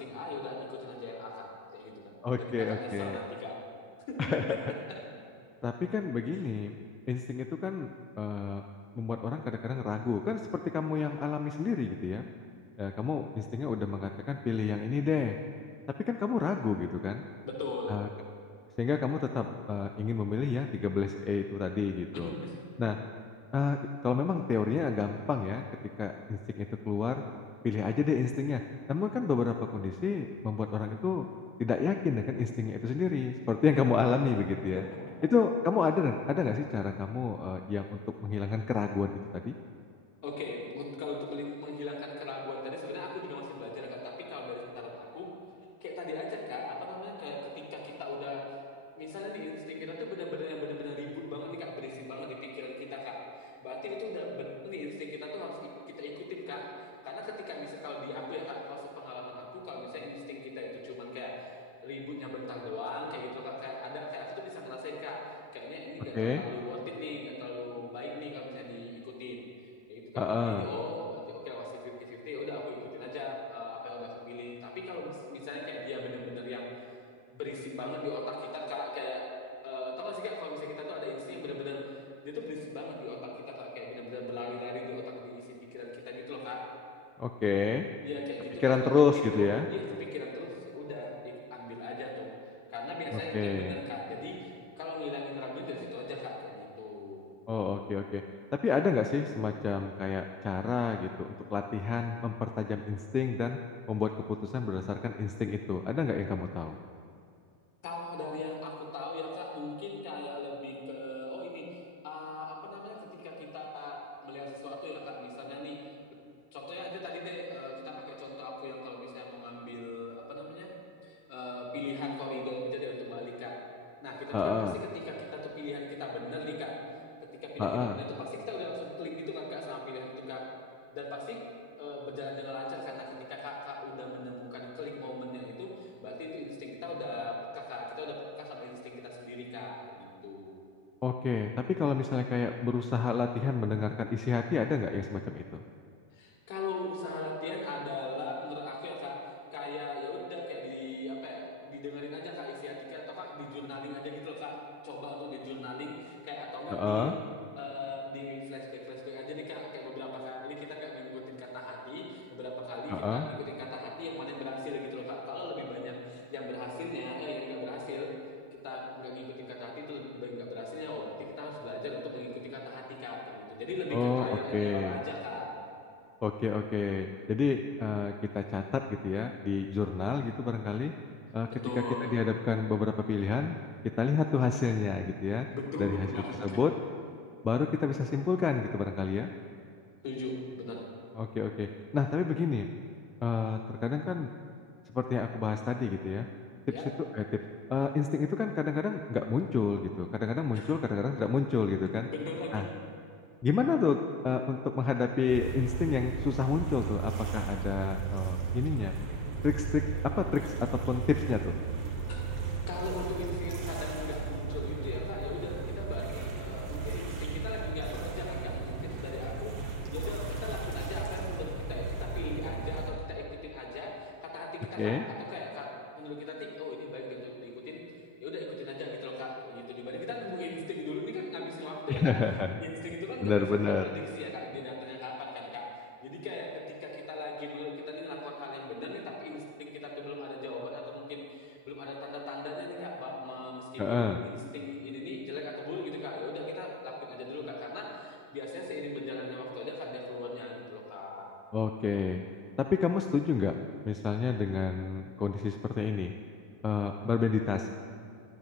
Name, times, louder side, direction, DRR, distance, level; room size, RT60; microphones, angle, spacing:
voice 1, 0.0-3.6 4.1-4.7 6.3-6.4 17.4-18.0 22.1-22.5 34.7-34.8 40.2-45.3 45.8-48.6 48.9-55.7 56.0-69.4 69.9-76.7 77.3-79.2 79.6-86.6 88.0-92.3 92.7-97.2 107.8-115.9 116.5-120.7 121.0-123.6 124.0-126.8 127.4-130.4 130.9-131.4 131.8-140.6 146.1-154.6 154.8-157.1 157.5-168.1 168.5-175.5 181.6-182.2 185.5-186.7 190.0-190.8 196.7-196.8 200.5-200.7 201.9-202.7 212.0-212.3 212.7-227.8 228.2-232.1 232.6-251.3, left 3 dB, 50° left, 1 dB, 1.6 m, -39 dB
voice 2, 2.2-3.2 4.2-4.6 5.6-6.7 7.1-7.9 8.2-8.6 9.0-12.2 12.8-15.4 16.0-17.2 17.9-18.1 18.8-22.3 22.8-23.0 23.5-25.6 26.0-27.2 27.6-28.6 28.9-31.3 31.6-34.9 35.2-39.5 66.1-66.4 70.2-70.7 87.2-87.9 88.6-89.7 93.3-93.8 97.5-98.2 98.5-103.6 103.9-106.8 124.3-124.8 127.6-128.0 141.0-145.6 156.7-157.2 162.9-163.3 173.9-174.3 174.5-175.0 176.2-180.9 181.3-181.5 181.8-183.6 184.0-185.5 185.8-186.1 186.4-186.7 187.4-189.3 191.2-192.7 193.2-194.3 194.9-196.3 197.1-197.4 197.7-202.1 202.5-202.6 203.4-204.0 204.2-208.9 209.4-210.5 210.9-211.6 224.8-225.0 231.9-232.5 233.2-233.9 243.8-244.2 251.5-252.2 252.6-253.6 253.8-256.1 256.6-257.7, left 6 dB, 20° left, 5 dB, 0.3 m, -30 dB
sound 1, 205.3-222.9, right 5 dB, 45° right, 1.4 m, -35 dB
11.0 x 10.5 x 2.4 m, 2.5 s
figure-of-eight pair, 90°, 0 cm